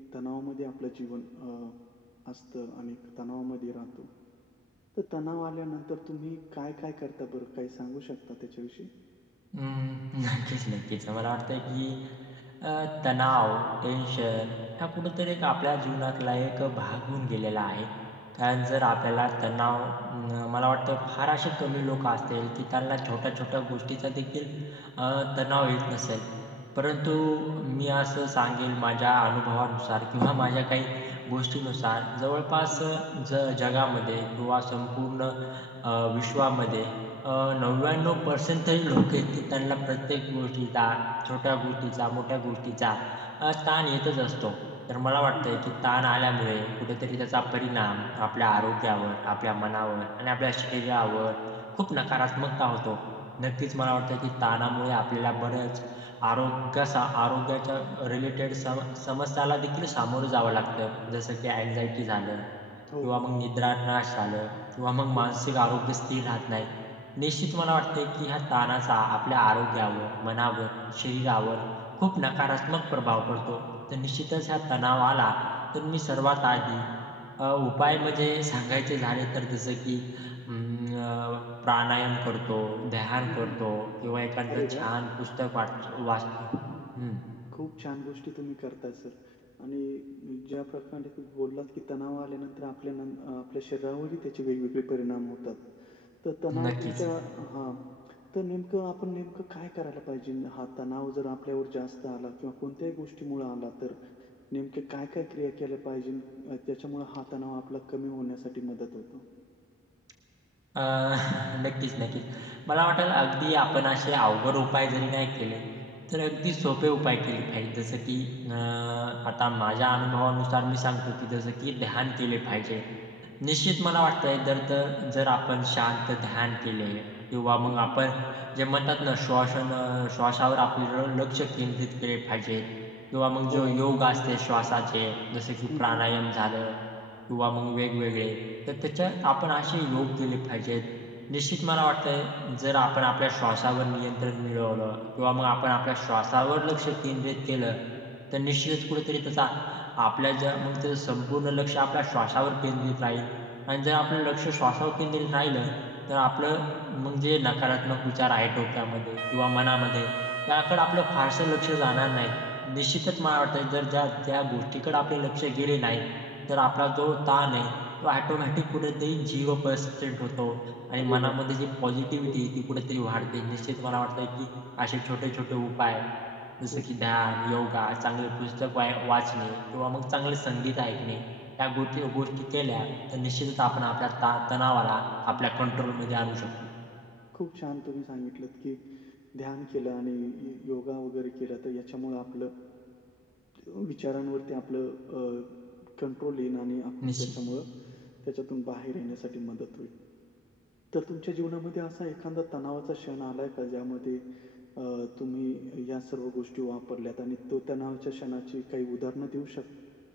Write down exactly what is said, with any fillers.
तणावामध्ये आपलं जीवन असतं आणि तणावामध्ये राहतो. तर तणाव आल्यानंतर तुम्ही काय-काय करता बरं? काही सांगू शकता त्याच्याविषयी? अं, नक्कीच, नक्कीच. मला वाटतंय की अ, तणाव, टेन्शन हा कुठेतरी एक आपल्या जीवनातला एक भाग होऊन गेलेला आहे. कारण जर आपल्याला तणाव अ, मला वाटतं फार असे कमी लोकं असतील, की त्यांना छोट्या-छोट्या गोष्टीचा देखील अ, तणाव येत नसेल. परंतु मी असं सांगेल माझ्या अनुभवानुसार किंवा माझ्या काही गोष्टीनुसार जवळपास अ, ज जगामध्ये किंवा संपूर्ण अ, विश्वामध्ये अ, नव्व्याण्णव टक्के तरी लोकं आहेत, की त्यांना प्रत्येक गोष्टीचा, छोट्या गोष्टीचा, मोठ्या गोष्टीचा अ, ताण येतच असतो. तर मला हं, वाटतंय, हं. की ताण आल्यामुळे कुठेतरी त्याचा परिणाम आपल्या आरोग्यावर, आपल्या मनावर आणि आपल्या शरीरावर खूप नकारात्मकता होतो. नक्कीच मला वाटतं, की ताणामुळे आपल्याला बऱ्याच आरोग्यासा आरोग्याच्या रिलेटेड सम समस्याला देखील सामोरं जावं लागतं. जसं की अँक्झायटी झालं हो, किंवा हो. मग निद्रानाश झालं किंवा मग हो. मानसिक आरोग्य स्थिर राहत नाही. निश्चित मला वाटतंय, की ह्या ताणाचा आपल्या आरोग्यावर, मनावर, शरीरावर खूप नकारात्मक प्रभाव पडतो. तर निश्चितच हा तणाव आला, तर मी सर्वात आधी अ, उपाय म्हणजे सांगायचे झाले तर जसं की अं, अ, प्राणायाम करतो, ध्यान हं, हं. करतो किंवा एखादं अरे वाह! छान पुस्तक वाच वाचतो. हं. खूप छान गोष्टी तुम्ही करताय सर. आणि ज्या प्रकारे तुम्ही बोललात, की तणाव आल्यानंतर आपल्या नं आपल्या शरीरावरही त्याचे वेगवेगळे परिणाम होतात. तर तणाव नक्कीच. तुमच्या हां. तर नेमकं आपण नेमकं काय करायला पाहिजे? हा तणाव जर आपल्यावर जास्त आला किंवा कोणत्याही गोष्टीमुळे आला, तर नेमके काय-काय क्रिया केल्या पाहिजे? अ, त्याच्यामुळे हा तणाव आपला कमी होण्यासाठी मदत होतो? अ, नक्कीच, नक्कीच. मला वाटेल अगदी आपण असे अवघड उपाय जरी नाही केले, तर अगदी सोपे उपाय केले पाहिजेत. जसं की अ, आता माझ्या अनुभवानुसार मी सांगतो, की जसं की ध्यान केले पाहिजे. निश्चित मला वाटतंय जर तर जर आपण शांत ध्यान केले किंवा हं, मग हं. आपण जे म्हणतात ना श्वासन अ, श्वासावर आपलं लक्ष केंद्रित केले पाहिजेत किंवा मग हो, जो हो. योग असते श्वासाचे जसं की हं, हं. प्राणायाम झालं किंवा मग वेगवेगळे तर त्याच्यात आपण असे योग केले पाहिजेत. निश्चित मला वाटतंय जर आपण आपल्या श्वासावर नियंत्रण मिळवलं किंवा मग आपण आपल्या श्वासावर लक्ष केंद्रित केलं, तर निश्चितच कुठेतरी त्याचा आपल्या ज्या मग त्याचं संपूर्ण लक्ष आपल्या श्वासावर केंद्रित राहील आणि जर आपलं लक्ष श्वासावर केंद्रित राहिलं, तर आपलं मग जे नकारात्मक विचार आहेत डोक्यामध्ये किंवा मनामध्ये, त्याकडे आपलं फारसं लक्ष जाणार नाहीत. निश्चितच मला वाटतं जर ज्या ज्या गोष्टीकडे आपले लक्ष गेले नाही, तर आपला जो ताण आहे, तो ऑटोमॅटिक कुठेतरी शून्य टक्के होतो आणि अरे वाह! मनामध्ये जी पॉझिटिव्हिटी आहे ती कुठेतरी वाढते. निश्चित मला वाटतंय की असे छोटे-छोटे उपाय जसं हो. की ध्यान, योगा, चांगले पुस्तक वाय वाचणे किंवा मग चांगले संगीत ऐकणे, या गोटी गोष्टी केल्या तर निश्चितच आपण आपल्या ता तणावाला आपल्या कंट्रोलमध्ये आणू शकतो. खूप छान तुम्ही सांगितलत, की ध्यान केलं आणि य योगा वगैरे केला, तर याच्यामुळं आपलं विचारांवरती आपलं कंट्रोल येईन आणि आपण निश्चित. त्याच्यामुळं त्याच्यातून बाहेर येण्यासाठी मदत होईल. तर तुमच्या जीवनामध्ये असा एखादा तणावाचा क्षण आलाय का, ज्यामध्ये अ, तुम्ही या सर्व गोष्टी वापरल्यात आणि तो तणावाच्या क्षणाची काही उदाहरणं देऊ शकता?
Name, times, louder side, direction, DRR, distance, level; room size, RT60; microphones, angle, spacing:
voice 1, 0.1-1.7 2.3-4.1 5.0-8.9 32.7-32.8 45.3-45.6 62.9-63.3 65.1-65.3 83.3-83.6 84.5-84.9 87.5-97.8 98.3-109.2 116.3-116.4 127.8-127.9 133.5-134.0 135.7-136.0 145.6-145.7 171.0-171.4 172.3-172.6 176.7-176.8 185.3-185.4 187.3-192.5 193.7-195.5 196.0-199.9 200.9-209.8, left 2 dB, 25° left, 4 dB, 0.6 m, -36 dB
voice 2, 9.5-12.0 12.6-17.9 18.4-26.2 26.7-36.9 37.2-41.0 41.2-44.5 44.9-51.3 51.7-53.0 53.4-62.4 63.0-66.7 67.2-71.6 72.0-73.6 73.9-75.3 75.7-76.9 77.4-86.5 86.9-87.2 96.5-96.7 110.7-115.6 116.1-122.8 123.4-127.0 127.3-132.6 133.1-136.7 137.3-138.4 138.7-140.8 141.3-147.8 148.3-153.3 153.7-155.7 156.1-160.1 160.5-162.3 162.6-166.0 166.5-167.7 168.0-170.6 170.9-174.5 174.8-176.0 176.6-181.2 181.6-186.5 197.0-197.3, right 1 dB, 20° right, 3 dB, 1.4 m, -28 dB
Wind instrument woodwind instrument, 159.2-163.0, right 6 dB, 80° right, 0.5 m, -33 dB
26.0 x 21.0 x 7.0 m, 2.7 s
head